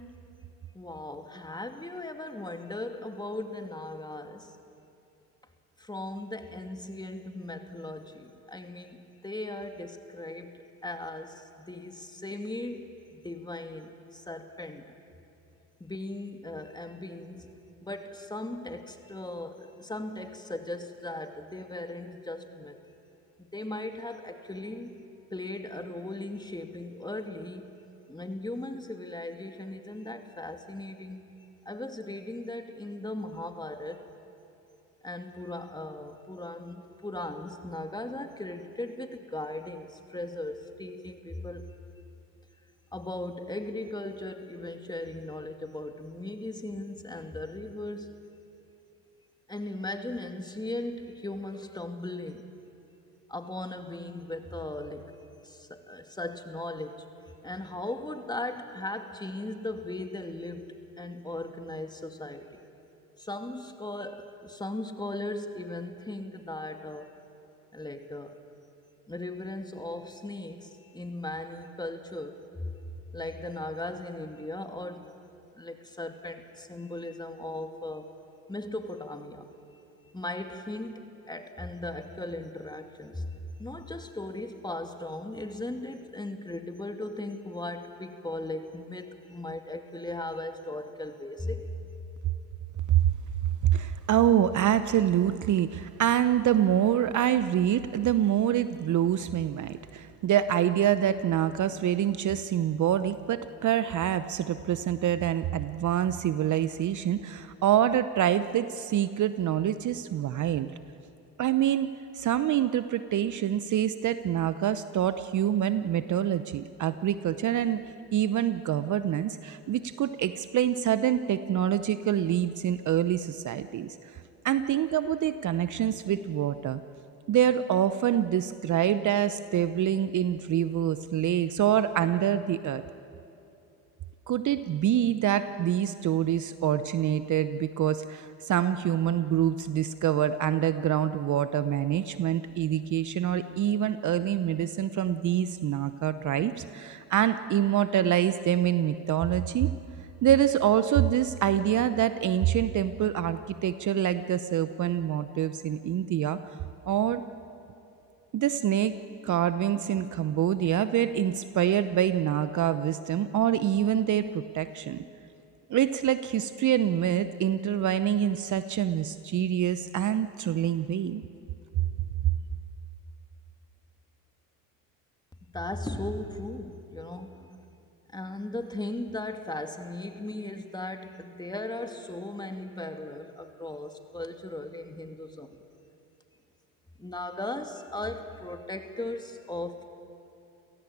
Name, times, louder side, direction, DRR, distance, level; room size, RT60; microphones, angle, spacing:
voice 1, 0.7-4.6 5.8-14.8 15.8-17.5 17.8-22.8 23.4-24.9 25.3-27.6 28.1-31.2 31.7-34.0 35.0-41.7 42.9-48.1 49.5-52.4 53.3-55.1 55.4-57.1 57.4-62.6 63.2-67.1 67.7-68.4 69.1-72.7 73.1-75.1 75.5-78.1 78.5-79.5 79.7-79.8 80.1-91.7 175.5-177.6 178.1-185.6 187.0-189.8, left 2 dB, 10° left, 6 dB, 2.4 m, -38 dB
voice 2, 93.6-110.7 111.4-117.8 118.1-124.0 124.4-126.8 127.3-132.8 134.3-149.7 150.2-156.4 156.9-157.2 158.3-159.0 159.2-165.0 165.7-171.2, right 10 dB, 45° right, 13 dB, 0.9 m, -26 dB
28.5 x 17.0 x 8.7 m, 2.8 s
hypercardioid pair, 70°, 41 cm